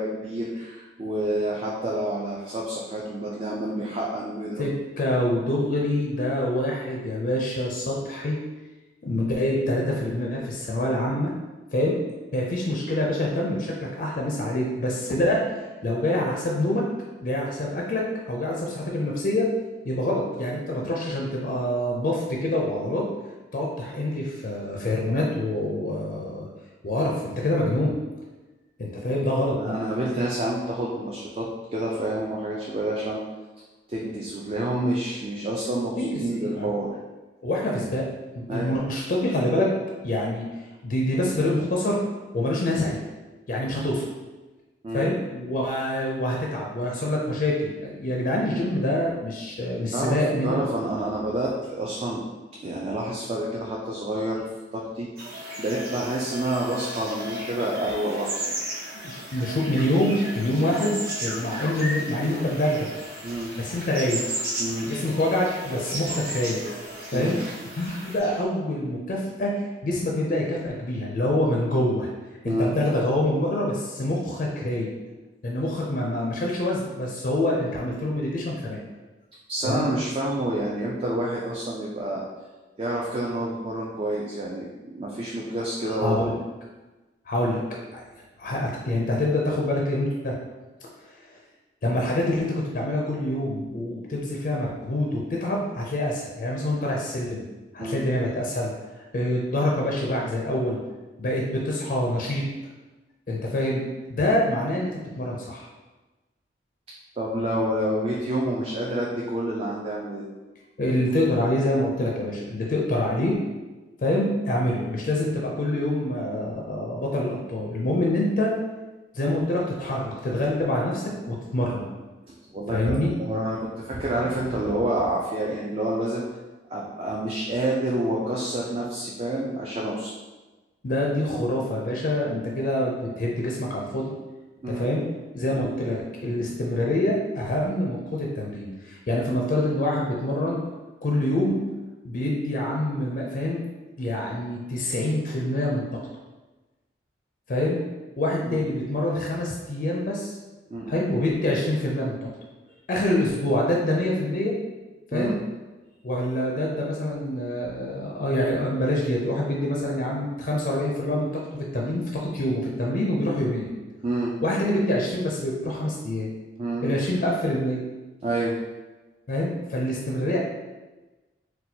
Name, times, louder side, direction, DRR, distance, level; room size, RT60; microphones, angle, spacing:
voice 1, 0.0-4.7 29.5-33.2 33.9-37.0 38.5-38.7 44.8-45.1 49.9-50.2 50.4-52.3 52.6-54.5 54.7-55.1 55.6-58.5 61.2-61.4 63.2-63.5 64.6-64.9 67.1-67.4 72.5-72.7 79.5-82.2 82.8-86.2 97.8-98.0 107.2-110.3 122.3-126.2 126.7-130.1 134.6-134.9 148.4-148.6 150.7-150.9 155.1-155.4 164.0-164.3 166.6-166.9 168.2-168.6, right 1 dB, 35° right, -3 dB, 0.3 m, -28 dB
voice 2, 4.6-8.4 9.0-11.3 11.7-12.0 12.3-15.5 15.8-16.9 17.2-19.5 19.8-23.1 23.5-26.5 26.8-28.0 28.8-29.7 36.0-36.7 37.4-38.1 38.3-39.7 40.0-40.5 40.8-42.0 42.3-43.0 43.5-44.0 44.9-50.6 58.9-62.9 63.6-64.2 64.9-66.6 67.1-67.4 67.8-72.1 72.4-74.9 75.4-78.8 79.6-79.9 86.0-86.3 87.3-87.6 87.9-88.0 88.4-90.4 91.1-91.2 91.8-97.4 97.7-98.7 99.1-100.8 101.2-102.4 103.3-105.7 110.8-113.4 114.0-118.5 119.1-121.9 122.7-123.2 130.8-134.1 134.7-135.0 135.3-140.6 141.0-141.6 142.0-143.6 144.0-145.9 147.5-147.8 148.2-150.4 150.9-152.2 152.9-154.5 155.1-155.4 156.0-163.7 164.4-166.3 166.8-167.8 169.3-170.4, left 1 dB, 50° left, -2 dB, 0.4 m, -26 dB
sound 1, 55.2-68.2, right 1 dB, 60° right, 0.8 m, -35 dB
sound 2, 59.7-68.4, equal, 15° right, 0.9 m, -42 dB
4.1 x 2.2 x 2.7 m, 1.2 s
head